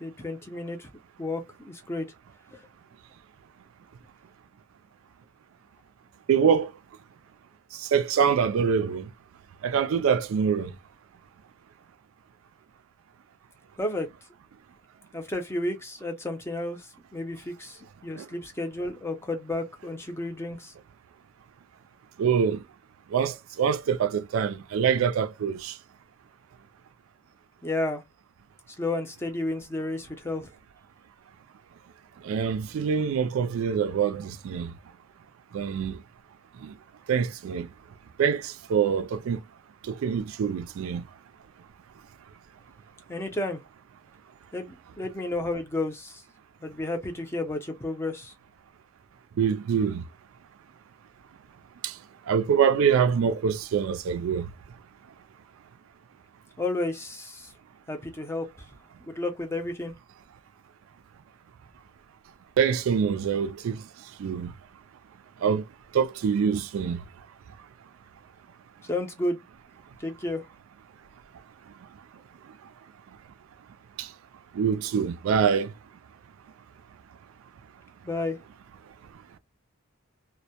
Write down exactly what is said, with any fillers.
a twenty minute walk is great. A walk sex sound adorable. I can do that tomorrow. Perfect. After a few weeks, add something else. Maybe fix your sleep schedule or cut back on sugary drinks. Oh, one, s- one step at a time. I like that approach. Yeah, slow and steady wins the race with health. I am feeling more confident about this now. Than thanks to me. Thanks for talking talking it through with me. Anytime. Let, let me know how it goes. I'd be happy to hear about your progress. We do. I will probably have more questions as I go. Always happy to help. Good luck with everything. Thanks so much. I will take you. I'll talk to you soon. Sounds good. Take care. You too. Bye. Bye.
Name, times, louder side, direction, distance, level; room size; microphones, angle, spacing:
voice 1, 0.0-0.9 1.2-2.1 2.5-2.6 13.8-14.1 15.1-20.7 27.6-28.0 28.8-30.5 43.1-43.6 44.5-46.2 46.6-48.3 56.6-57.5 57.9-58.5 59.0-59.9 68.9-69.4 70.0-70.5 78.0-78.4, left 2 dB, 10° left, 0.5 m, -32 dB
voice 2, 6.3-6.7 7.7-9.1 9.6-10.7 18.2-18.3 22.2-22.6 23.1-25.8 32.2-34.7 35.5-36.0 36.6-36.7 37.1-37.7 38.2-39.4 39.8-41.0 49.4-50.0 51.8-52.0 52.3-54.5 62.6-63.8 64.2-64.5 65.4-65.6 65.9-67.0 74.0-74.1 74.5-75.7, right 7 dB, 80° right, 0.3 m, -25 dB
2.2 x 2.1 x 2.7 m
head